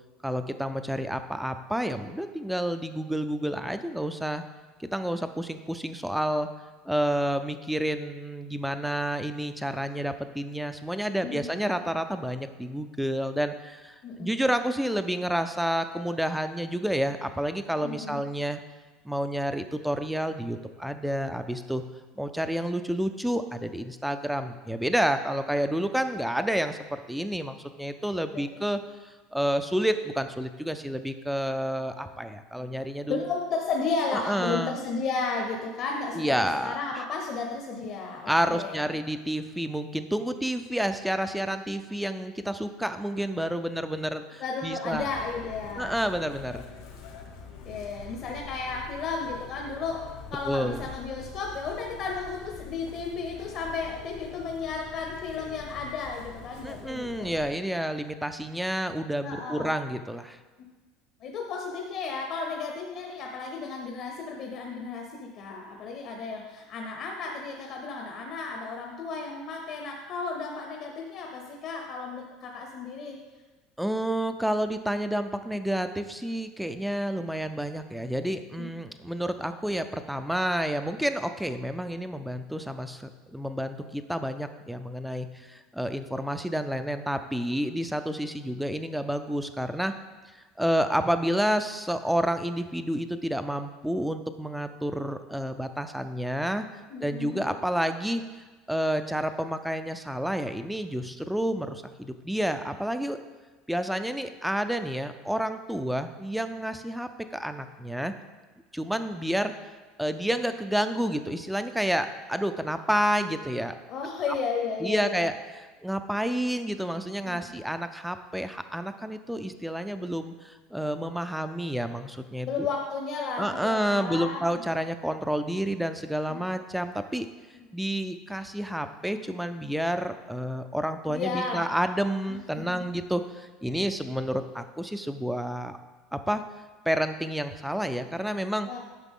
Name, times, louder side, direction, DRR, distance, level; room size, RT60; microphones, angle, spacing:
voice 1, 0.2-4.4 4.8-6.5 6.9-18.6 19.0-21.8 22.2-28.8 29.3-33.2 34.1-34.8 36.1-37.1 38.3-45.1 45.8-46.7 50.4-50.8 56.6-60.4 73.8-89.9 90.6-96.7 97.0-98.2 98.7-103.2 103.7-108.1 108.7-109.5 110.0-113.7 114.8-115.3 115.8-122.7 123.4-127.3 127.7-135.8 136.1-136.4 136.9-138.7, equal, ahead, 9 dB, 0.4 m, -29 dB
voice 2, 17.8-18.2 28.3-28.4 33.1-36.2 36.6-38.8 44.4-45.9 47.6-57.3 59.2-59.7 61.2-73.2 78.6-78.7 96.9-97.5 113.9-115.3 117.2-117.4 122.4-124.6 126.3-126.4 131.1-131.6 132.5-132.8 138.7-138.8, left 4 dB, 40° left, 1 dB, 0.8 m, -33 dB
Chirp tweet, 44.9-57.5, left 5 dB, 75° left, 1.6 m, -45 dB
9.8 x 6.5 x 3.6 m, 1.3 s
cardioid pair, 165°, 0 cm